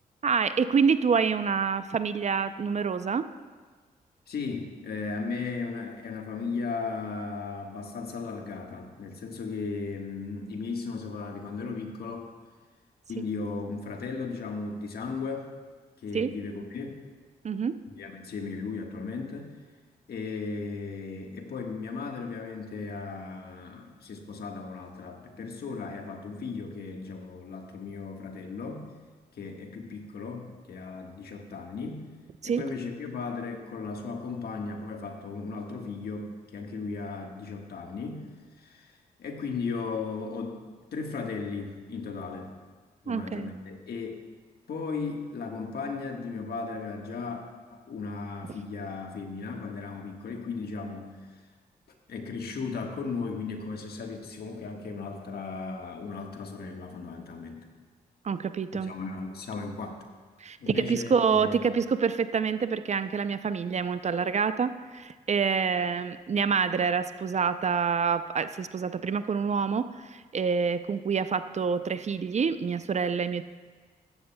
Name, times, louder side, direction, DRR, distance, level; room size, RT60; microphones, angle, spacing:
voice 1, 0.2-3.3 16.1-16.3 17.4-17.8 32.4-32.6 43.1-43.5 58.2-58.9 60.4-73.4, right 6 dB, 40° right, 12 dB, 0.5 m, -27 dB
voice 2, 4.3-12.3 13.1-15.5 16.0-17.0 17.9-19.5 20.1-28.9 29.3-32.1 32.4-38.3 38.6-40.6 40.9-42.5 43.0-44.2 44.7-47.4 47.7-51.4 52.1-57.6 58.7-60.0 60.6-61.6, left 4 dB, 70° left, 2 dB, 1.5 m, -36 dB
15.0 x 12.0 x 2.3 m, 1.4 s
supercardioid pair, 55°, 17 cm